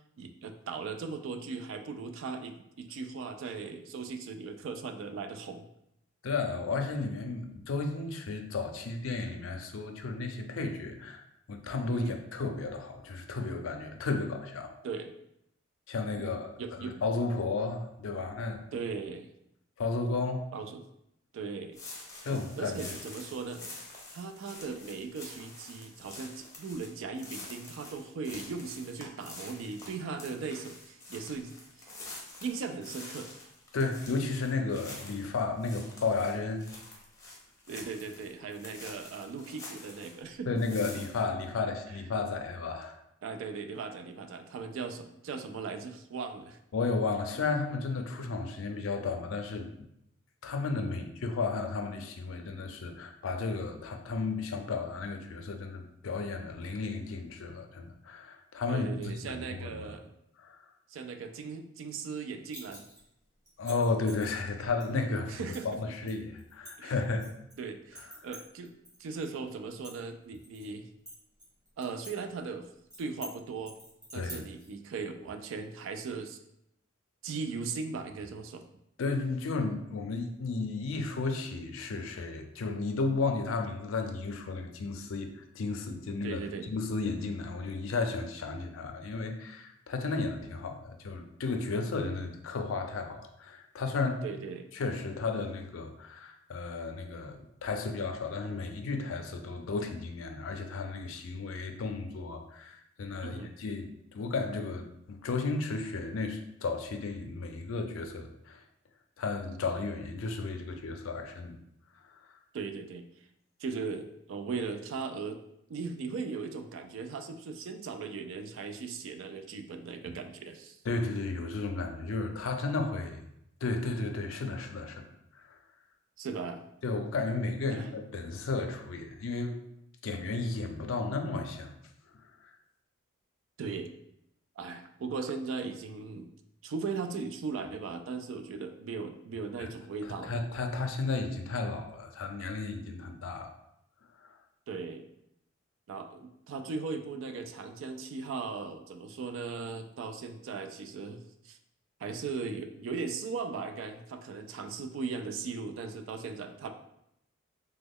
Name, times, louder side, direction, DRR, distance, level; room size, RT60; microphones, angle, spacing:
voice 1, 0.2-5.7 11.9-12.1 14.8-15.1 16.2-17.0 18.7-19.3 20.5-20.8 21.3-21.8 22.3-23.7 24.1-31.9 32.4-33.3 37.7-40.8 43.2-46.6 51.0-51.1 58.7-60.1 60.9-62.8 65.3-65.8 66.8-67.0 67.6-68.7 69.0-70.9 71.8-72.7 73.0-73.8 74.1-76.4 77.2-78.6 86.2-86.7 94.2-94.7 103.2-103.5 112.5-113.1 113.6-115.4 115.7-120.8 126.2-126.6 127.7-127.9 133.6-133.9 134.6-136.3 136.6-140.4 144.7-145.1 145.9-151.6 152.0-156.7, right 4 dB, 65° right, 7 dB, 0.3 m, -38 dB
voice 2, 6.2-11.2 11.5-14.7 15.9-18.6 19.8-20.4 22.2-22.8 33.7-36.8 40.5-43.0 46.7-49.7 50.4-59.9 60.4-60.6 63.6-67.3 68.0-68.4 74.1-74.4 79.0-86.4 86.7-94.2 94.7-108.6 109.2-111.6 120.8-123.2 123.6-125.1 125.3-125.6 126.8-129.6 130.0-131.7 132.2-132.5 139.6-139.7 140.2-143.5 144.2-144.3, left 3 dB, 70° left, 4 dB, 0.4 m, -33 dB
sound 1, 21.7-40.2 40.6-41.2, left 2 dB, 15° left, 0.6 m, -47 dB
sound 2, 62.5-63.1 63.5-64.3 64.8-64.9 65.5-65.7 66.1-67.5 67.9-69.0 69.2-69.3 69.7-70.6 71.1-72.1 72.4-72.5 72.9-73.3 73.7-74.7, equal, 15° right, 1.1 m, -47 dB
3.0 x 2.1 x 3.5 m, 0.79 s
head